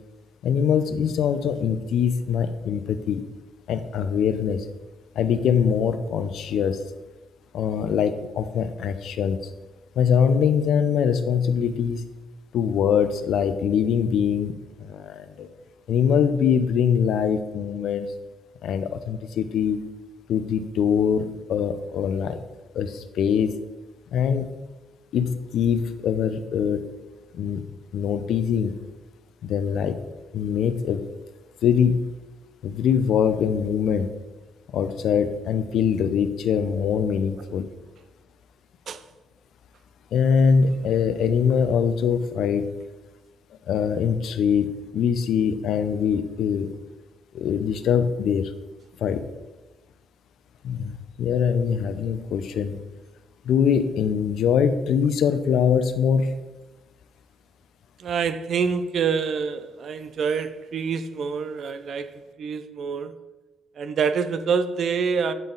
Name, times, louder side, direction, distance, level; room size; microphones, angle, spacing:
voice 1, 0.4-3.2 3.7-4.6 5.2-6.8 7.5-9.4 10.0-12.0 12.5-15.5 15.9-18.1 18.6-19.8 20.3-22.4 22.7-23.6 24.1-24.5 25.1-26.8 27.3-27.6 27.9-28.7 29.4-30.0 30.3-31.1 31.6-32.0 32.6-34.1 34.7-37.7 40.1-42.7 43.7-44.7 44.9-46.7 47.3-48.5 49.0-49.2 50.6-52.8 53.5-56.3, left 7 dB, 75° left, 0.5 m, -23 dB
voice 2, 58.0-62.1 62.4-63.2 63.8-65.3, right 6 dB, 60° right, 0.4 m, -26 dB
8.8 x 3.7 x 3.9 m
cardioid pair, 90°, 0 cm